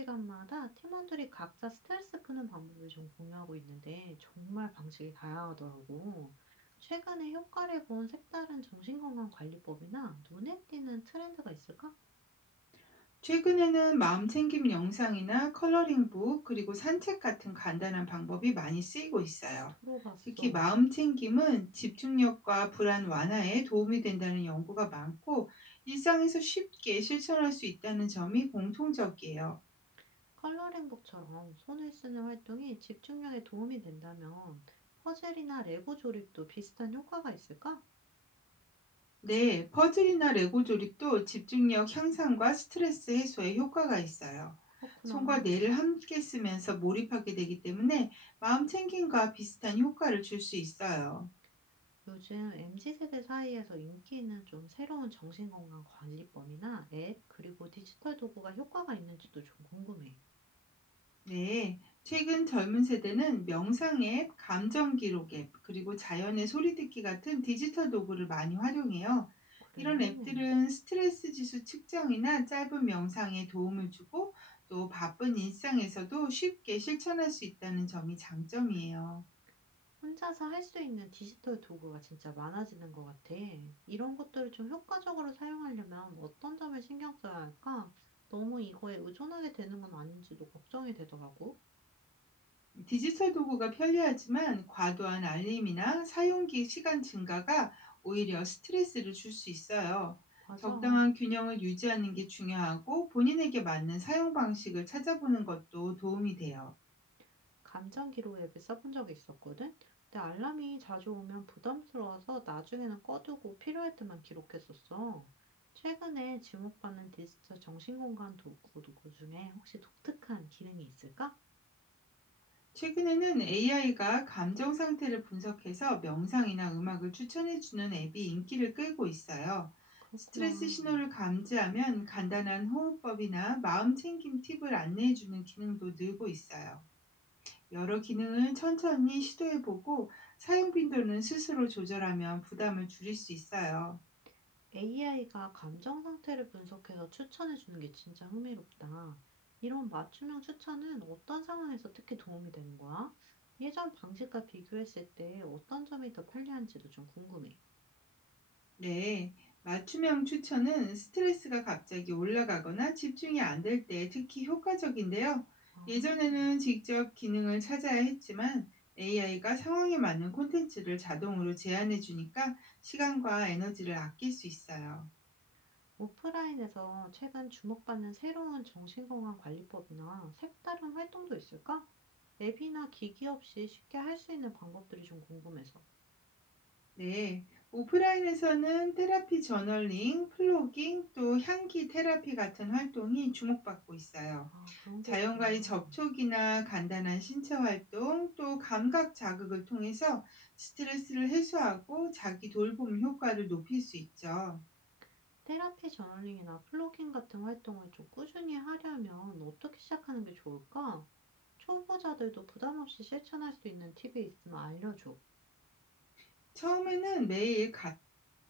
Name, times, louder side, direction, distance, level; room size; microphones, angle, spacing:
voice 1, 0.0-6.3 6.8-11.9 19.8-20.7 30.0-30.1 30.4-32.8 33.0-34.8 35.0-37.8 45.0-45.6 52.1-60.2 69.7-70.4 80.0-87.9 88.3-90.5 90.7-91.5 100.5-101.1 107.6-109.7 110.1-115.3 115.7-118.5 118.8-119.8 120.0-121.3 130.3-131.0 144.7-149.2 149.6-151.8 152.1-153.3 153.6-157.6 165.8-166.5 176.0-181.8 182.4-185.8 194.4-196.0 205.5-211.0 211.7-215.1, right 2 dB, 70° right, 1.0 m, -42 dB
voice 2, 13.2-19.7 20.4-29.5 39.2-44.5 45.1-51.3 61.3-61.8 62.1-69.2 69.8-79.2 92.7-100.1 100.6-106.7 122.7-129.7 130.3-136.8 137.5-144.0 158.8-159.3 159.6-165.4 165.9-168.6 169.0-175.1 187.0-187.4 187.7-204.6 216.6-217.9, equal, 10° left, 1.8 m, -33 dB
4.8 x 3.0 x 2.6 m
head